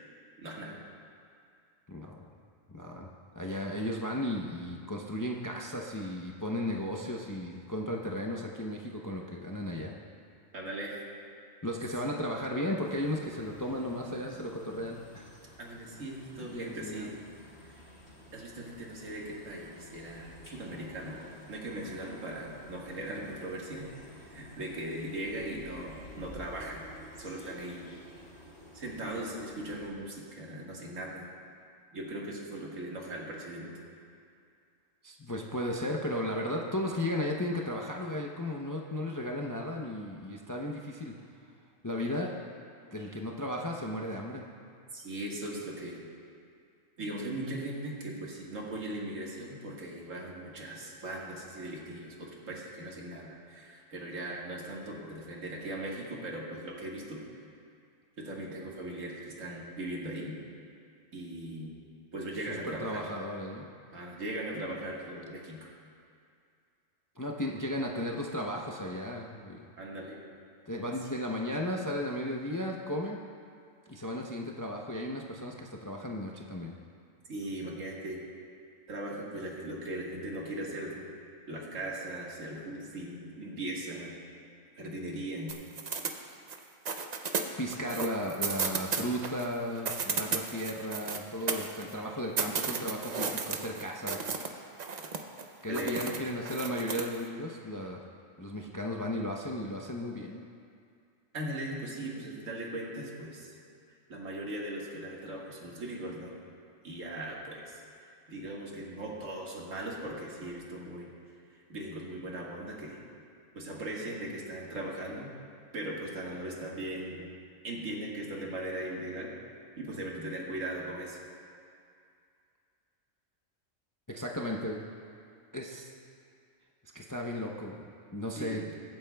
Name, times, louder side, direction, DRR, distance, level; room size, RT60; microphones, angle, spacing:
voice 1, 0.4-0.8 10.5-11.0 12.0-12.1 15.6-17.2 18.3-23.9 24.2-26.8 27.2-27.9 28.7-31.3 31.9-33.7 44.9-46.1 47.0-57.2 58.2-60.3 61.1-61.8 62.1-63.1 63.9-65.7 69.8-70.2 77.3-78.2 78.9-81.1 81.5-84.1 84.8-85.5 95.7-96.0 101.3-103.5 104.1-106.4 106.8-107.8 108.3-111.1 111.7-113.0 113.5-115.3 115.7-117.3 117.6-119.3 119.8-121.2 128.4-128.7, right 1 dB, 90° right, -3 dB, 2.0 m, -39 dB
voice 2, 1.9-2.3 2.7-3.1 3.3-9.9 11.6-15.3 16.4-17.1 35.0-41.1 41.8-42.4 42.9-44.4 62.6-63.7 67.2-69.6 70.7-73.2 73.9-76.7 87.6-94.3 95.6-98.0 98.4-100.4 124.1-124.8 125.5-125.9 126.9-127.9 128.1-128.6, left 1 dB, 25° left, 0 dB, 0.4 m, -35 dB
sound 1, 12.8-29.9, left 1 dB, 75° left, 2.7 m, -52 dB
sound 2, 85.5-86.6 86.9-89.5 89.8-92.0 92.4-94.5 94.8-95.4 95.7-97.2, right 5 dB, 45° right, 0.6 m, -33 dB
22.5 x 8.8 x 2.3 m, 2.3 s
omnidirectional pair, 1.3 m